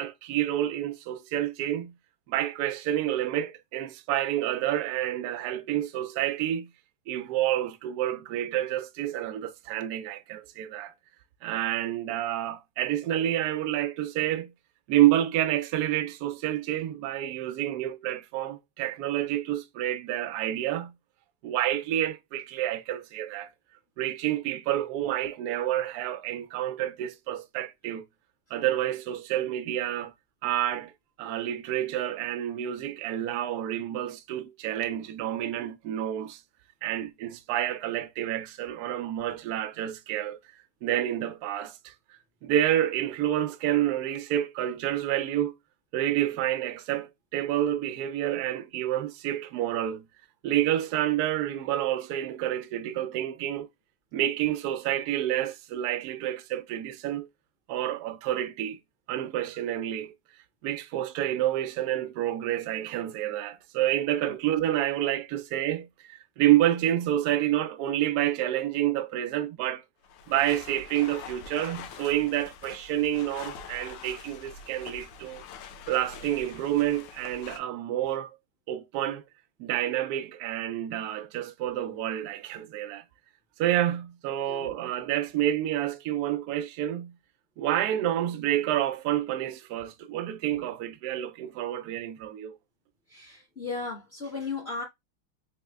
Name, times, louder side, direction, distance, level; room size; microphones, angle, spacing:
voice 1, 0.0-1.9 2.3-6.7 7.1-10.9 11.4-14.5 14.9-20.9 21.4-23.5 24.0-28.0 28.5-30.1 30.4-30.9 31.2-36.4 36.8-40.4 40.8-41.9 42.4-45.5 45.9-50.1 50.4-53.7 54.1-57.3 57.7-58.8 59.1-60.1 60.6-69.8 70.3-75.4 75.9-78.4 78.7-79.2 79.6-83.0 83.6-87.2 87.6-92.5, right 12 dB, 85° right, 0.8 m, -29 dB
sound 1, 70.0-77.6, left 6 dB, 90° left, 1.6 m, -45 dB
voice 2, 84.4-84.7 93.1-94.8, left 4 dB, 40° left, 1.1 m, -36 dB
4.2 x 3.5 x 2.2 m
omnidirectional pair, 2.3 m